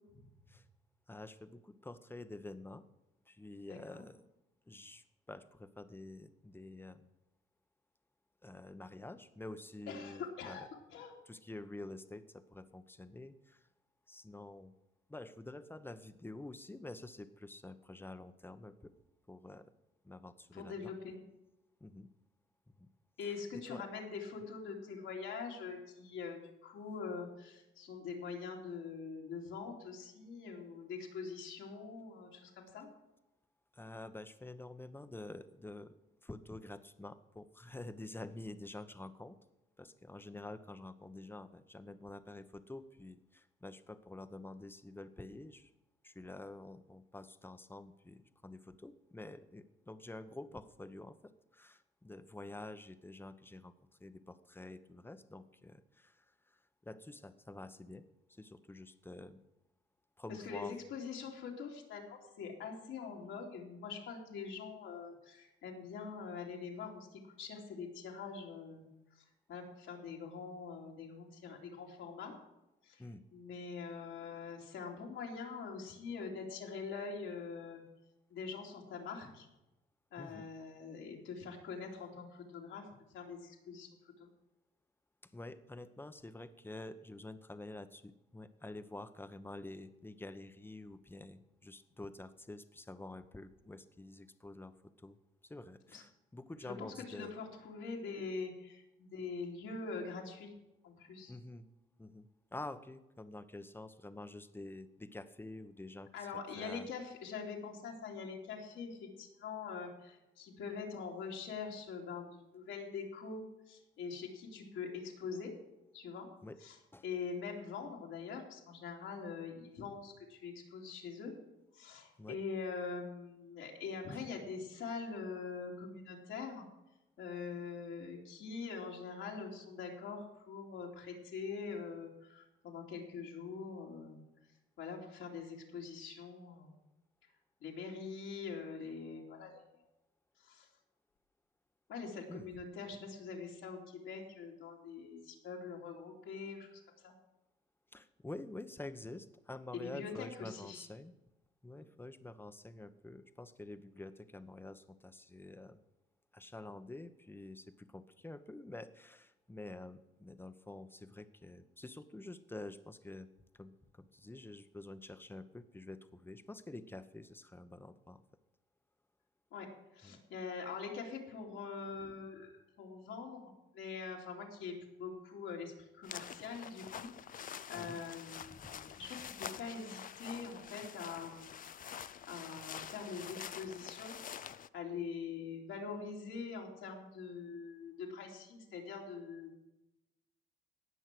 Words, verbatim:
Euh, je fais beaucoup de portraits d'événements, puis D'accord. euh, je, ben, je pourrais faire des, des euh, euh, mariages, mais aussi ben, tout ce qui est real estate, ça pourrait fonctionner. Sinon, ben, je voudrais faire de la vidéo aussi, mais ça c'est plus un projet à long terme un peu pour euh, m'aventurer Pour là-dedans. développer. Mhm. Et est-ce que Et tu toi? ramènes des photos de tes voyages euh, qui, euh, du coup, euh, sont des moyens de, de vente aussi, euh, ou d'exposition, euh, choses comme ça? Euh, ben, je fais énormément de, de photos gratuitement pour des amis et des gens que je rencontre. Parce qu'en général, quand je rencontre des gens, ben, j'amène mon appareil photo, puis ben, je suis pas pour leur demander s'ils veulent payer. Je, je suis là, on, on passe du temps ensemble, puis je prends des photos. Mais donc j'ai un gros portfolio en fait de voyages et de gens que j'ai rencontrés, des portraits et tout le reste. Donc euh, là-dessus, ça, ça va assez bien. C'est surtout juste euh, Parce que les promouvoir. expositions photos, finalement, c'est assez en vogue. Moi, je crois que les gens euh, aiment bien euh, aller les voir. Bon, ce qui coûte cher, c'est les tirages euh, voilà, pour faire des grands, euh, des grands tira- des grands formats. Hmm. Mais euh, c'est un bon moyen aussi euh, d'attirer l'œil euh, des gens sur ta marque Mhm. euh, et de te faire connaître en tant que photographe, de faire des expositions photos. Oui, honnêtement, c'est vrai que j'ai besoin de travailler là-dessus. Ouais, aller voir carrément les, les galeries ou bien juste d'autres artistes, puis savoir un peu où est-ce qu'ils exposent leurs photos. C'est vrai. Beaucoup de Je gens m'ont pense que dit tu dois de... pouvoir trouver des, des lieux euh, gratuits en plus. Mhm, mhm. Ah, ok. Comme dans quel sens? Vraiment juste des, des cafés ou des gens qui seraient Alors, il prêts y a les à... cafés, j'avais pensé à ça, il y a les cafés effectivement euh, qui peuvent être en recherche euh, ben, d'une nouvelle déco et chez qui tu peux exposer, tu vois, Oui. et même vendre d'ailleurs, parce qu'en général, euh, ils vendent ce que tu exposes chez eux. Oui. Et, euh, et après, il y a des salles euh, communautaires euh, qui, en général, sont d'accord pour euh, prêter euh, pendant quelques jours, euh, voilà, pour faire des expositions. Les mairies, euh, les, voilà, les, ouais, les salles Hmm. communautaires. Je ne sais pas si vous avez ça au Québec, euh, dans des immeubles regroupés, ou choses comme ça. Oui, oui, ça existe. À Les Montréal, il faudrait que bibliothèques je me aussi. renseigne. Oui, il faudrait que je me renseigne un peu. Je pense que les bibliothèques à Montréal sont assez euh, achalandées, puis c'est plus compliqué un peu, mais, mais, euh, mais dans le fond, c'est vrai que c'est surtout juste, euh, je pense que, comme, comme tu dis, j'ai juste besoin de chercher un peu, puis je vais trouver. Je pense que les cafés, ce serait un bon endroit, en fait. Ouais. Euh, alors les cafés pour, euh, pour vendre, mais euh, enfin moi qui ai beaucoup euh, l'esprit commercial du coup, Mhm. euh, je trouve qu'il ne faut pas hésiter en fait à, à faire des expositions, à les valoriser en termes de, de pricing, c'est-à-dire de,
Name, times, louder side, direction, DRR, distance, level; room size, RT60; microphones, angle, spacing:
voice 1, 1.1-2.8 3.3-4.2 4.7-7.1 8.4-10.7 11.3-13.7 14.1-14.7 15.1-18.9 19.3-19.6 20.0-20.9 21.8-22.1 22.8-22.9 23.2-23.9 33.7-35.9 36.2-39.4 39.8-45.7 46.0-53.7 54.0-58.0 58.3-59.4 60.2-60.7 73.0-73.2 80.2-80.5 85.3-95.2 95.4-97.3 101.3-101.7 102.0-106.3 106.6-106.9 116.4-116.6 116.9-117.0 122.2-122.4 124.1-124.2 142.3-142.5 147.9-151.1 151.6-155.8 156.3-163.3 163.5-168.2 170.0-170.2 177.8-178.0 178.6-178.7, left 2 dB, 10° left, 11 dB, 0.9 m, -49 dB
voice 2, 3.7-4.0 9.9-11.1 20.5-21.2 23.2-32.9 60.3-68.9 69.5-72.3 72.8-73.0 73.3-77.8 78.3-79.5 80.1-82.9 83.1-84.3 95.9-96.0 96.6-100.5 100.8-101.4 106.1-115.5 115.9-116.3 116.6-116.8 117.0-121.3 121.7-126.7 127.2-134.2 134.8-136.8 137.6-139.6 140.4-140.7 141.9-147.1 149.7-150.8 151.7-151.8 169.5-169.7 169.9-181.5 181.9-184.2 184.7-189.6, left 5 dB, 85° left, -1 dB, 2.9 m, -44 dB
sound 1, 176.0-184.7, left 9 dB, 45° left, 0.4 m, -47 dB
17.5 x 6.3 x 6.1 m, 0.93 s
cardioid pair, 90°, 20 cm